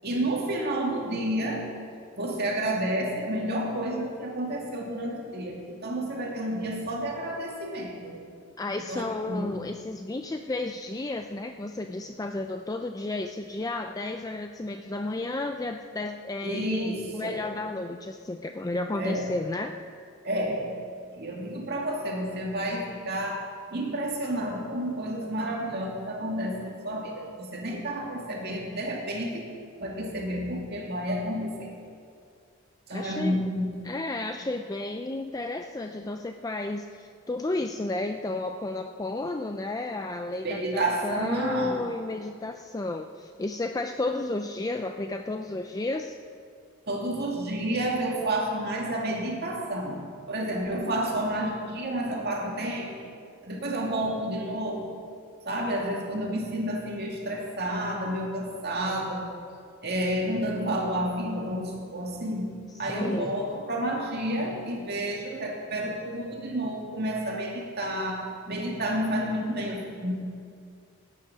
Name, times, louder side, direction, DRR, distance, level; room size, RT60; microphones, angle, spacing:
voice 1, 0.0-1.7 2.1-8.2 8.9-9.5 16.4-17.4 19.0-19.3 20.2-20.6 21.1-29.4 29.8-31.7 32.9-33.7 40.4-41.8 46.9-50.0 50.3-53.1 53.4-54.9 55.5-59.3 59.8-62.5 62.8-70.1, right 1 dB, 50° right, -1 dB, 2.4 m, -30 dB
voice 2, 8.6-19.7 32.9-33.4 33.8-46.2 62.8-63.4, left 2 dB, 15° left, 6 dB, 0.4 m, -32 dB
16.5 x 9.8 x 6.3 m, 2.3 s
head